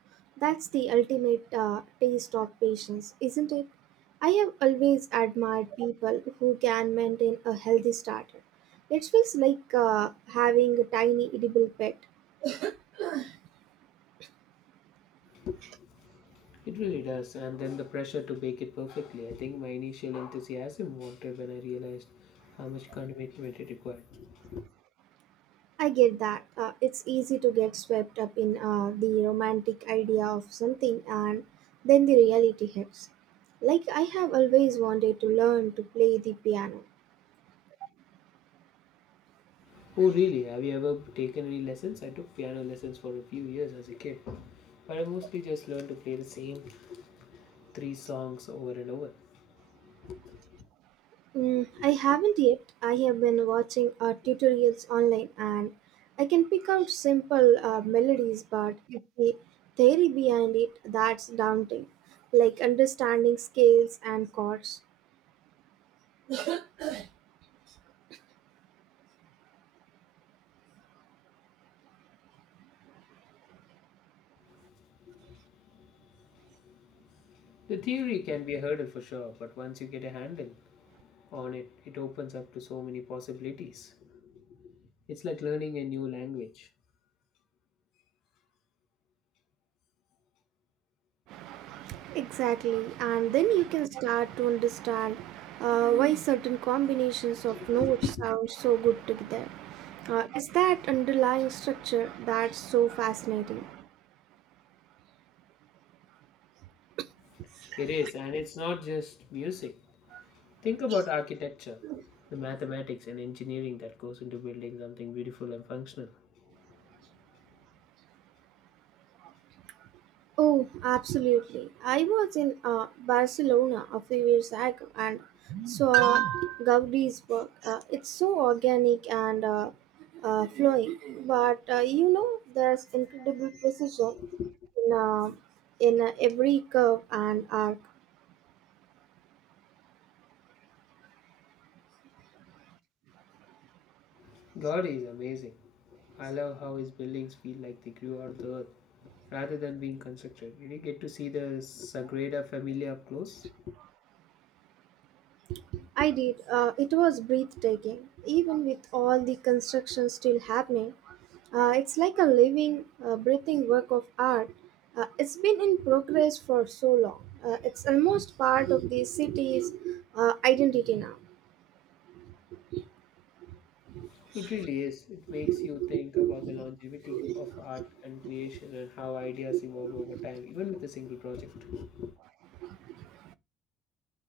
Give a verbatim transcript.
That's the ultimate uh, taste of patience, isn't it? I have always admired people who can maintain a healthy starter. It feels like uh, having a tiny edible pet. It really does, and then the pressure to bake it perfectly. I think my initial enthusiasm wanted when I realized how much commitment it required. I get that. Uh, it's easy to get swept up in uh, the romantic idea of something and then the reality hits. Like, I have always wanted to learn to play the piano. Oh, really? Have you ever taken any lessons? I took piano lessons for a few years as a kid, but I mostly just learned to play the same three songs over and over. Mm, I haven't yet. I have been watching uh, tutorials online and I can pick out simple uh, melodies, but it's the theory behind it that's daunting, like understanding scales and chords. The theory can be a hurdle for sure, but once you get a handle on it, it opens up to so many possibilities. It's like learning a new language. Exactly, and then you can start to understand uh, why certain combinations of notes sound so good together. Uh, it's that underlying structure that's so fascinating. It is, and it's not just music. Think about architecture, the mathematics and engineering that goes into building something beautiful and functional. Oh, absolutely. I was in uh, Barcelona a few years ago and saw Gaudi's work. Uh, it's so organic and uh, uh, flowing, but uh, you know, there's incredible precision in, uh, in uh, every curve and arc. God is amazing. I love how his buildings feel like they grew out of the earth rather than being constructed. Did you get to see the Sagrada Familia up close? I did. Uh, it was breathtaking, even with all the construction still happening. Uh, it's like a living, uh, breathing work of art. Uh, it's been in progress for so long. Uh, it's almost part of the city's uh, identity now. It really is. It makes you think about the longevity of art and creation and how ideas evolve over time, even with a single project.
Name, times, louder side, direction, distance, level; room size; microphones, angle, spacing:
voice 1, 0.4-3.6 4.2-8.2 8.9-11.9 12.4-13.4 25.8-31.4 31.8-33.1 33.6-36.8 51.3-55.7 56.2-59.3 59.8-61.8 62.3-64.8 66.3-67.1 91.3-98.0 98.2-103.9 111.8-112.0 120.4-125.2 125.5-129.7 130.2-134.2 134.8-135.4 135.8-137.8 155.5-161.2 161.5-164.5 164.9-171.2 172.2-172.3 172.7-172.8 173.9-174.1 175.4-176.6 177.1-177.5 177.8-177.9 179.5-180.3 182.6-183.0, right 13 dB, 80° right, 0.7 m, -26 dB
voice 2, 15.3-24.6 39.7-50.7 51.5-51.8 74.6-74.7 75.0-75.4 75.7-84.7 85.1-86.7 97.5-97.9 107.8-109.8 110.6-116.2 116.5-116.8 133.1-133.6 134.3-134.5 144.2-145.6 145.9-153.5 174.1-182.1, left 6 dB, 80° left, 1.9 m, -36 dB
9.6 x 3.4 x 4.5 m
cardioid pair, 100°, 0 cm